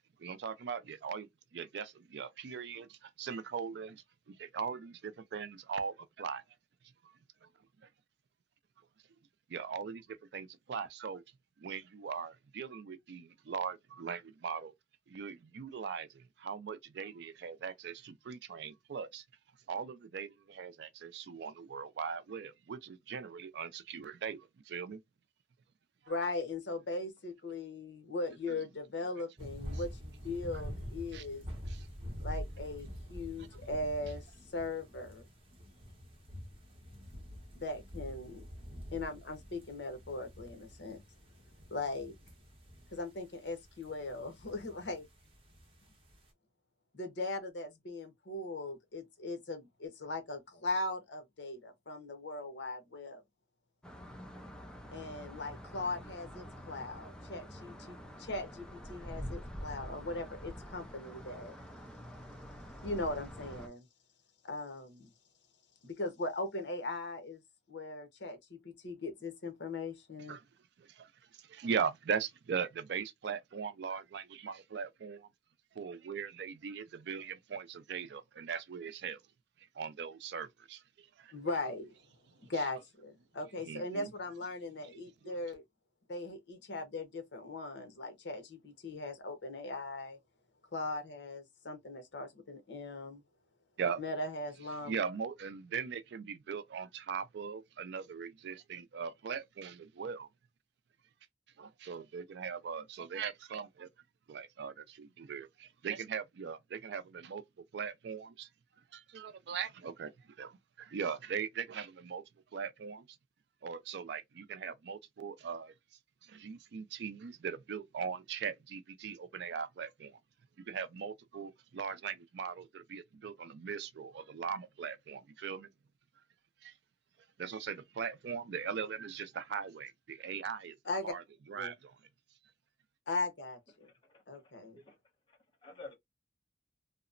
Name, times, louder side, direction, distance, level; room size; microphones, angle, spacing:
voice 1, 0.2-6.4 7.0-7.1 7.4-7.5 9.5-11.2 11.6-14.7 15.1-19.2 19.7-25.0 26.0-26.1 31.1-31.3 31.7-31.9 33.4-33.5 70.3-70.5 70.8-75.3 75.7-79.2 79.6-81.3 83.6-84.1 84.8-84.9 85.2-85.3 93.8-94.0 94.8-100.3 101.6-103.9 104.3-107.4 107.7-108.5 108.9-112.2 112.5-113.2 113.6-115.7 116.2-120.2 120.7-125.7 126.6-126.7 127.4-130.8 131.0-131.2 131.5-132.0, right 6 dB, 65° right, 0.4 m, -40 dB
voice 2, 26.1-31.4 32.2-35.3 37.5-38.4 38.9-41.0 41.7-42.1 42.9-45.1 46.9-53.2 54.9-61.5 62.8-63.9 64.4-65.1 65.8-67.4 67.7-70.4 81.3-81.9 82.5-85.6 86.1-90.2 90.7-93.2 94.0-95.0 130.9-131.1 131.6-131.7 133.1-133.9 134.3-134.8, left 2 dB, 70° left, 0.8 m, -39 dB
sound 1, 29.4-46.3, equal, 30° right, 0.8 m, -46 dB
sound 2, 53.8-63.7, equal, 5° left, 0.4 m, -47 dB
voice 3, 133.8-134.2 134.8-134.9 135.3-136.0, left 3 dB, 25° left, 0.8 m, -51 dB
2.8 x 2.0 x 2.4 m
head